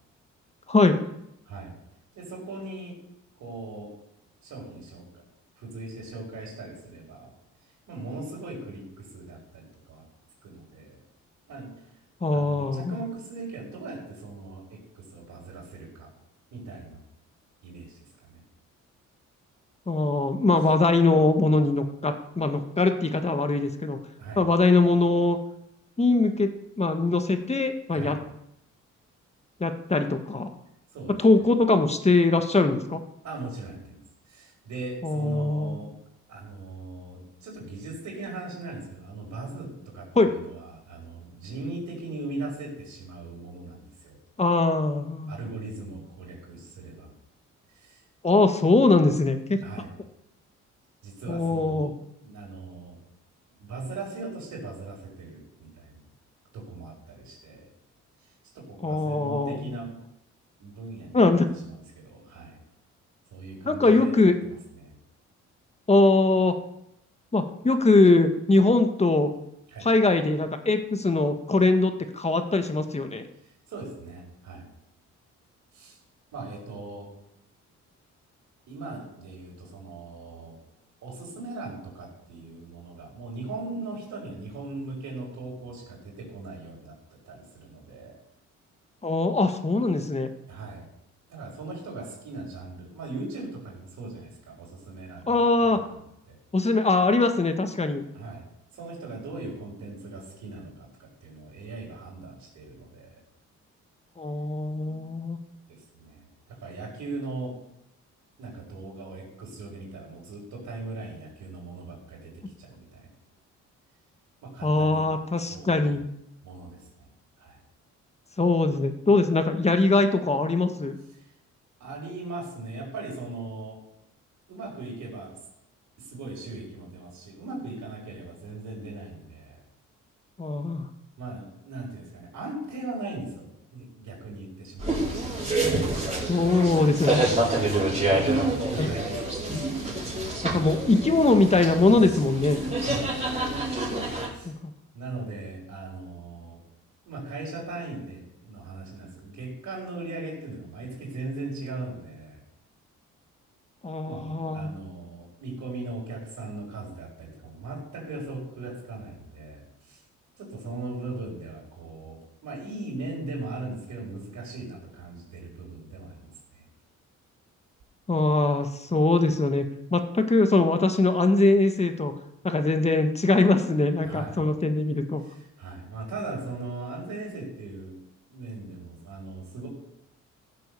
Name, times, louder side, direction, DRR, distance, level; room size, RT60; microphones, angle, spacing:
voice 1, 2.1-3.0 3.4-3.9 4.4-5.1 5.6-7.3 7.9-10.1 10.4-11.0 11.5-11.7 12.3-16.1 16.5-17.0 17.6-18.4 24.2-24.5 27.9-28.2 30.9-31.4 33.2-34.0 34.3-35.9 36.3-44.2 45.3-47.1 47.7-48.0 49.6-49.9 51.0-51.9 52.2-53.0 53.6-56.0 56.5-57.7 58.2-58.3 58.5-59.9 60.6-61.4 61.6-62.6 63.3-64.2 64.4-64.9 69.7-69.9 73.4-74.7 75.7-76.0 76.3-77.1 78.7-80.6 81.0-87.0 87.3-88.2 90.5-90.8 91.3-96.0 96.3-96.4 98.1-98.5 98.7-103.1 105.7-107.5 108.4-113.1 114.4-115.2 115.5-116.0 116.4-117.1 117.4-117.6 121.1-121.3 121.8-123.8 124.5-125.4 126.0-129.6 131.2-135.1 137.5-139.4 142.8-143.4 143.7-144.0 144.3-144.5 144.9-146.6 147.1-152.4 154.1-154.3 154.5-160.0 160.4-166.6 174.0-174.4 175.2-178.0 178.3-179.7, right 3 dB, 70° right, -2 dB, 5.7 m, -39 dB
voice 2, 12.2-13.0 19.9-24.0 24.4-25.4 26.0-26.5 26.8-28.2 29.6-30.5 31.2-33.0 35.0-35.8 40.2-40.3 44.4-45.3 48.2-49.6 51.3-51.9 58.8-59.7 61.1-61.5 63.7-64.3 65.9-66.5 67.3-69.3 69.8-73.3 89.0-90.3 95.3-95.8 96.5-98.0 104.2-105.4 114.6-116.1 118.4-121.0 130.4-130.9 136.3-137.3 138.7-138.9 140.5-142.6 144.5-144.7 153.8-154.7 168.1-169.7 169.9-172.1 172.4-175.2, left 3 dB, 20° left, 7 dB, 1.6 m, -22 dB
sound 1, 134.8-144.3, right 2 dB, 20° right, 5.0 m, -27 dB
15.0 x 7.8 x 6.9 m, 0.80 s
cardioid pair, 90°, 30 cm